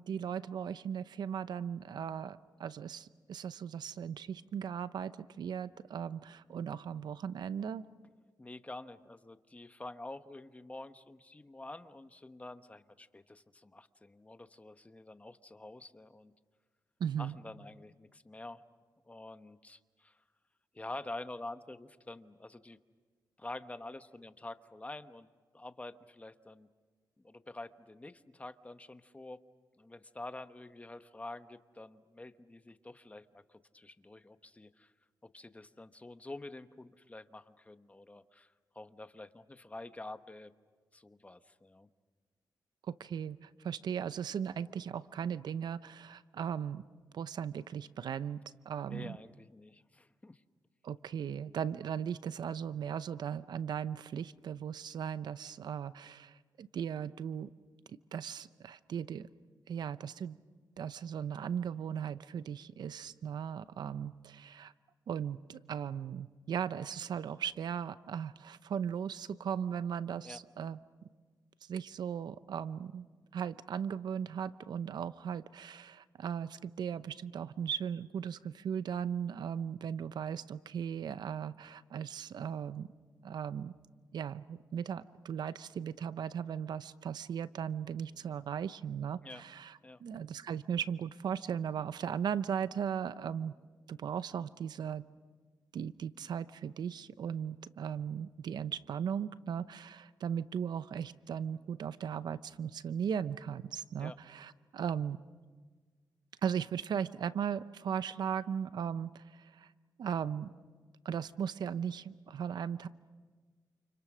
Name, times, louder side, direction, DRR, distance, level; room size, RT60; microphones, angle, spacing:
voice 1, 0.0-7.8 17.0-17.3 42.8-46.8 47.1-48.4 48.7-49.2 50.8-57.5 58.1-59.3 59.7-60.4 60.8-64.7 65.1-70.8 71.6-73.1 73.3-82.9 83.2-83.7 84.1-93.5 93.9-95.0 95.7-105.2 106.4-109.7 110.0-110.5 111.0-112.9, right 8 dB, 80° right, 14 dB, 0.7 m, -37 dB
voice 2, 8.4-16.3 17.2-18.6 19.0-20.2 20.7-22.8 23.4-25.3 25.5-26.7 27.2-29.4 29.8-34.9 35.2-40.5 40.9-41.9 48.9-50.4 70.2-70.4 89.2-89.4 89.8-90.0 104.0-104.2, left 2 dB, 20° left, 10 dB, 1.1 m, -48 dB
29.5 x 28.5 x 6.2 m, 1.4 s
cardioid pair, 85°, 7 cm